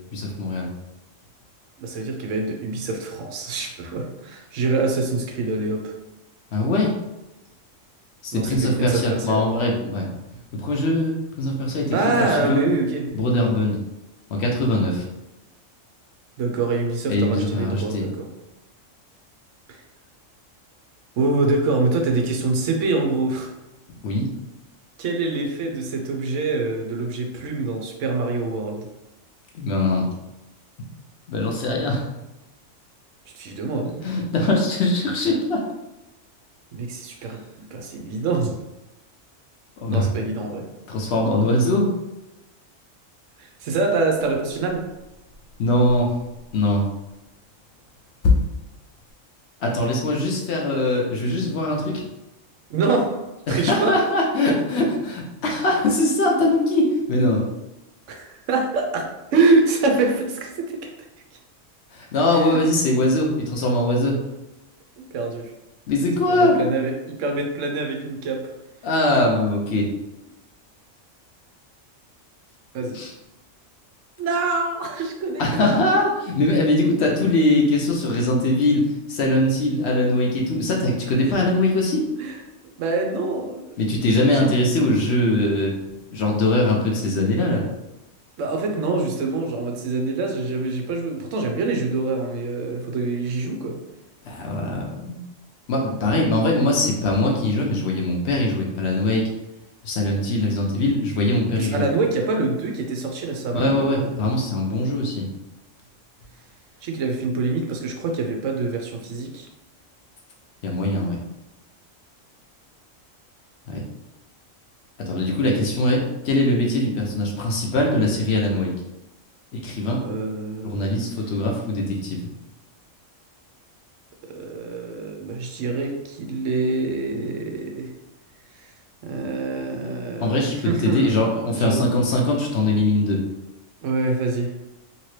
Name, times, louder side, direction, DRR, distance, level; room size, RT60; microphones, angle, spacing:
voice 1, 0.1-0.7 6.5-6.9 8.2-10.1 10.5-12.6 13.1-13.8 14.3-15.1 17.1-18.1 24.0-24.3 29.5-30.1 31.3-32.0 34.0-35.6 37.2-37.3 39.8-40.1 40.9-41.9 45.6-46.1 46.5-46.9 49.6-52.0 53.5-57.5 61.9-64.2 65.9-66.6 68.8-69.9 72.9-73.1 75.4-82.0 83.8-85.7 86.1-87.6 94.2-95.2 95.7-99.3 99.8-101.8 103.5-105.3 110.6-111.2 113.7-113.8 115.0-118.7 119.5-120.0 120.6-122.2 130.2-133.2, left 1 dB, 65° left, -1 dB, 0.8 m, -21 dB
voice 2, 1.8-5.9 8.3-9.4 11.9-13.2 16.4-18.3 19.7-19.8 21.2-23.5 25.0-28.9 33.3-33.9 36.7-37.4 37.7-38.6 39.9-40.7 43.4-44.8 52.7-53.2 53.5-54.0 58.1-60.8 62.3-62.5 65.1-65.5 66.3-68.4 72.7-73.0 74.2-75.9 82.2-82.4 82.8-83.8 84.3-84.5 88.4-93.8 101.6-104.2 106.8-109.5 120.0-121.0 124.3-127.9 128.6-128.7 129.0-131.8 133.8-134.5, right 3 dB, 75° right, 2 dB, 0.9 m, -25 dB
sound 1, 44.1-49.1, left 4 dB, 85° left, 1.0 m, -29 dB
2.9 x 2.9 x 3.1 m, 0.96 s
omnidirectional pair, 1.3 m